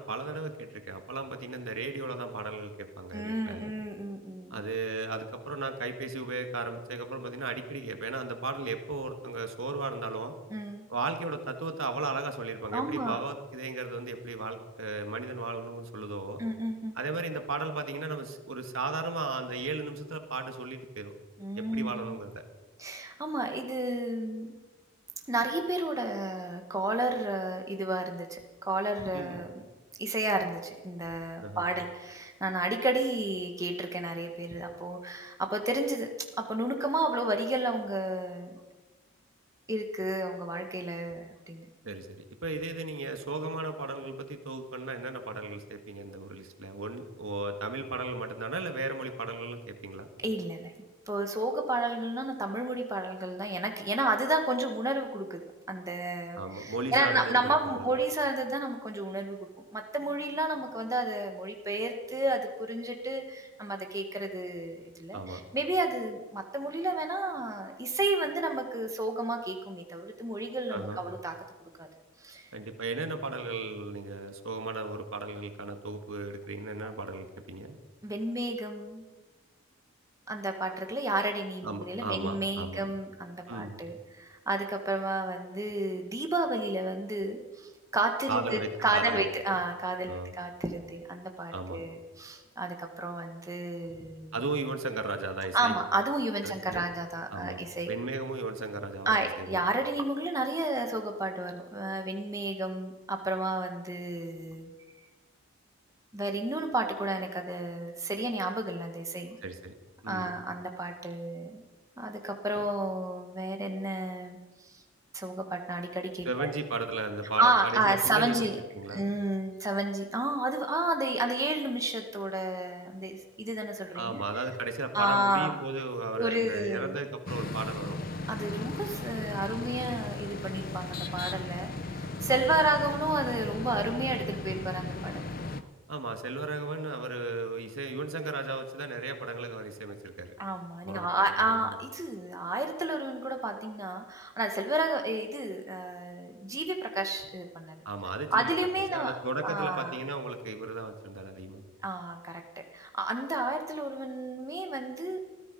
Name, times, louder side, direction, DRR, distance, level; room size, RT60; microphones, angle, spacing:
voice 1, 0.0-3.7 4.5-10.3 10.9-16.4 16.9-21.1 21.6-22.4 29.1-29.4 31.4-31.6 41.8-50.1 56.4-58.0 65.1-65.4 70.7-71.0 72.5-77.8 81.6-82.8 83.5-83.8 88.3-89.3 90.1-90.3 91.5-91.8 94.3-95.7 96.4-96.8 97.3-97.6 97.9-99.6 109.4-109.7 110.0-110.3 116.2-118.5 118.7-119.0 123.9-128.0 132.3-132.5 135.9-140.3 140.8-141.8 147.8-148.5 148.9-151.6, right 3 dB, 75° right, 7 dB, 1.7 m, -35 dB
voice 2, 3.1-4.6 10.5-10.8 12.7-13.2 16.4-17.0 21.4-22.2 22.8-24.5 25.3-29.6 30.0-36.1 36.4-38.5 39.7-41.6 50.2-50.7 51.1-55.4 55.7-59.4 59.7-71.3 71.8-71.9 72.2-72.5 78.0-79.0 80.3-94.3 95.5-97.9 99.0-104.7 106.1-109.4 110.1-111.6 112.0-114.4 115.1-116.5 117.4-118.6 118.9-124.2 124.9-125.5 126.2-126.9 128.3-135.2 140.4-147.7 148.3-149.2 149.4-150.0 151.8-152.4 152.7-155.2, right 2 dB, 15° right, 4 dB, 1.7 m, -31 dB
sound 1, 127.3-135.6, left 2 dB, 40° left, 0.8 m, -36 dB
19.5 x 13.5 x 5.4 m, 1.2 s
head